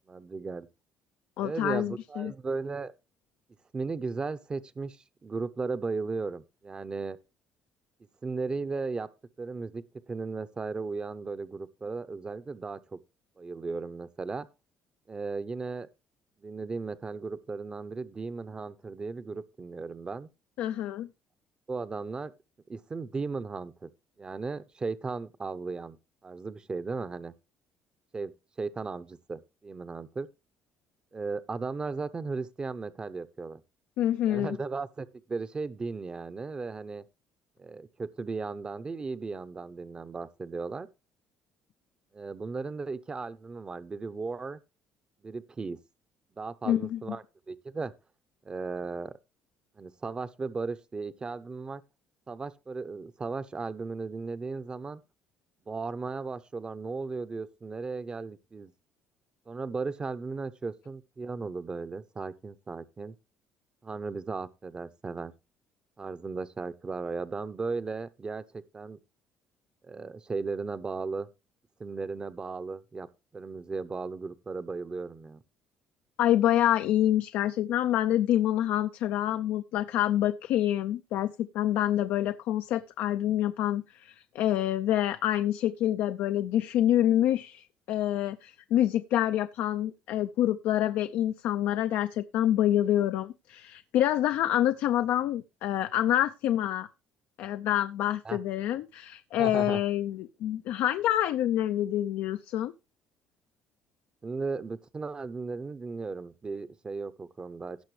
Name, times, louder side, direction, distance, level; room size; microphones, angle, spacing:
voice 1, 0.1-0.7 1.4-2.9 3.7-7.2 8.2-9.1 9.4-13.0 13.4-14.5 15.1-15.9 16.4-20.3 21.7-22.3 22.7-23.9 24.2-26.0 26.2-27.3 28.1-28.3 28.6-30.3 31.1-33.6 34.3-37.0 37.6-40.9 42.1-44.6 45.2-45.8 46.4-47.9 48.4-49.1 49.8-51.8 52.3-55.0 55.7-58.7 59.5-63.1 63.8-65.3 66.0-69.0 69.8-71.3 71.8-73.1 73.3-75.4 98.2-98.4 99.4-99.8 104.2-107.8, right 4 dB, 25° right, 0.6 m, -36 dB
voice 2, 1.4-2.3 20.6-21.1 34.0-34.6 46.7-47.0 76.2-96.9 97.4-102.7, left 12 dB, 75° left, 0.5 m, -27 dB
16.5 x 6.2 x 3.2 m
cardioid pair, 110°, 4 cm